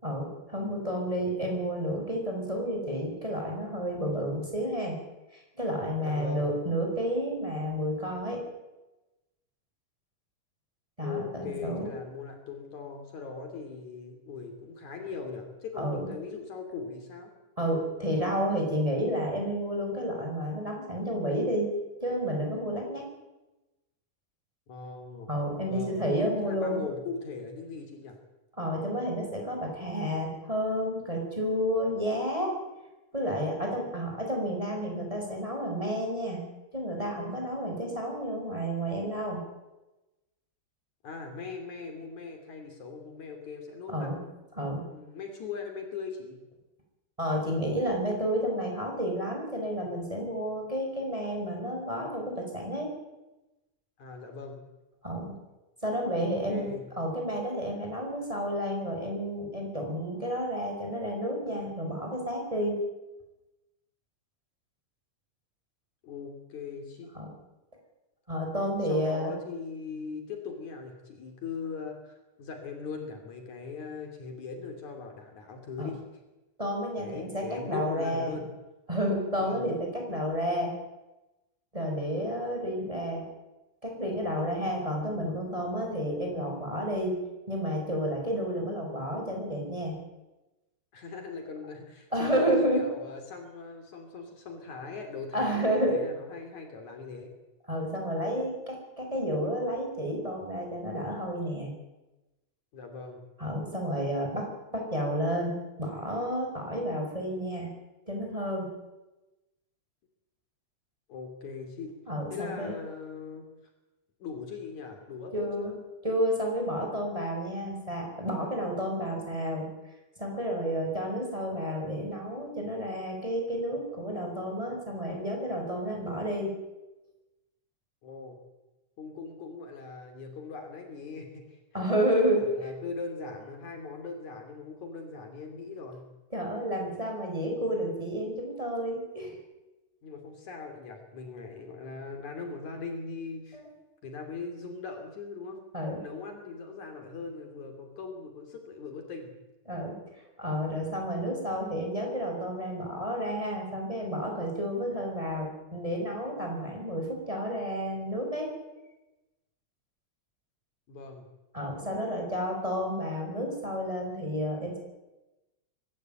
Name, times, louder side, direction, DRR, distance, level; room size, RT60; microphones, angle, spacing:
voice 1, 0.0-5.0 5.3-8.4 11.0-11.9 15.8-16.1 17.6-21.7 22.0-23.1 25.3-26.8 28.6-32.5 33.1-36.4 36.7-39.4 43.9-44.2 44.5-44.9 47.2-52.9 55.0-55.3 55.8-62.8 67.1-67.3 68.3-69.3 75.8-75.9 76.6-78.3 78.9-80.7 81.7-83.3 83.8-87.2 87.5-90.0 92.1-92.8 95.3-96.0 97.7-101.7 103.4-107.7 108.1-108.7 112.1-112.8 115.3-115.8 116.0-119.7 120.2-126.5 131.7-132.4 136.3-139.3 143.5-143.6 145.7-146.0 149.7-150.0 150.4-158.5 161.5-164.8, equal, 10° right, 0 dB, 5.6 m, -31 dB
voice 2, 6.0-6.5 11.0-17.3 24.7-25.3 25.7-26.1 26.4-28.2 41.0-44.1 44.9-46.4 54.0-54.6 56.2-56.9 66.0-67.1 68.9-76.0 77.0-78.5 79.4-79.7 90.9-97.3 102.7-103.2 111.1-111.9 112.3-113.5 114.2-115.8 128.0-128.4 129.0-131.9 132.4-136.0 140.0-143.6 144.0-145.6 146.0-149.3 160.9-161.3, left 5 dB, 70° left, 4 dB, 4.1 m, -40 dB
24.0 x 13.0 x 9.2 m, 1.0 s
omnidirectional pair, 3.5 m